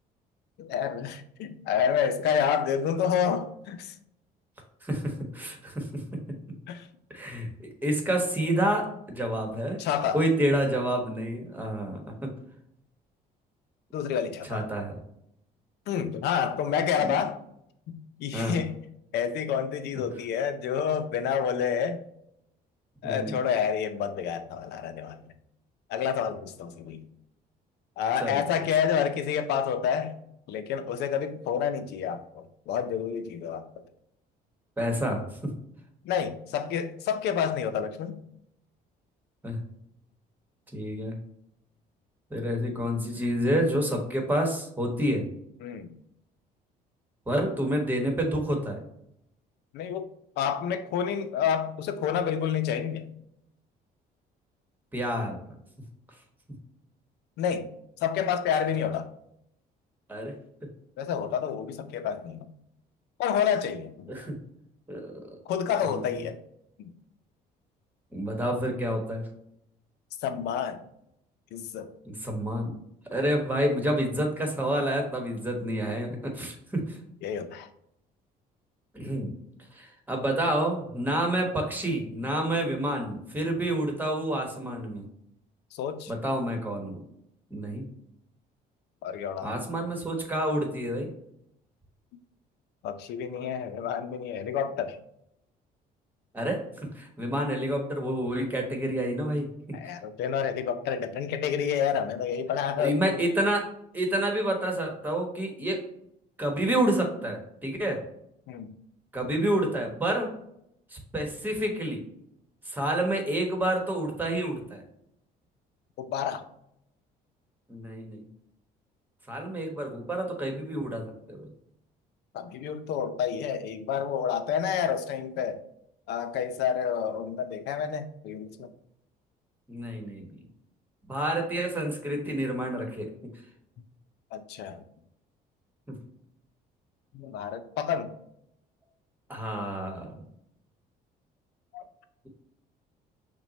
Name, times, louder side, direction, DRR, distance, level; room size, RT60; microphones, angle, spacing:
voice 1, 0.6-3.9 6.7-6.9 9.8-10.2 13.9-14.6 15.9-17.4 17.9-18.8 19.1-22.0 23.0-25.2 25.9-27.0 28.0-30.1 30.5-33.8 36.0-38.2 45.6-46.0 49.7-50.1 50.4-53.1 57.4-57.7 58.0-59.1 61.0-62.5 63.2-64.1 65.5-66.4 66.8-66.9 70.2-70.8 71.5-71.9 77.2-77.7 85.7-86.1 89.0-89.6 92.8-95.0 99.7-103.2 108.5-108.7 116.0-116.4 122.3-125.6 126.1-128.7 134.3-134.8 137.1-138.1 141.7-141.8, left 8 dB, 75° left, 10 dB, 0.5 m, -29 dB
voice 2, 4.8-6.0 7.1-9.8 10.1-12.0 14.5-15.0 17.0-17.1 18.3-18.6 23.0-23.3 28.2-28.4 34.8-35.5 39.4-39.6 40.7-41.2 42.3-45.2 47.3-48.8 54.9-55.4 60.1-60.3 64.1-64.3 64.9-65.1 65.8-66.2 68.1-69.2 72.1-72.8 73.1-76.5 76.9-77.0 78.9-79.3 79.7-85.1 86.1-87.0 87.5-87.9 89.4-91.1 96.3-99.5 102.8-105.8 106.4-108.0 109.1-110.3 110.9-112.0 112.7-114.8 117.7-118.2 119.3-121.5 129.7-130.3 131.1-133.1 135.9-136.0 139.3-140.2, right 1 dB, 10° right, 3 dB, 1.2 m, -29 dB
5.9 x 2.2 x 4.0 m, 0.76 s
cardioid pair, 110°, 17 cm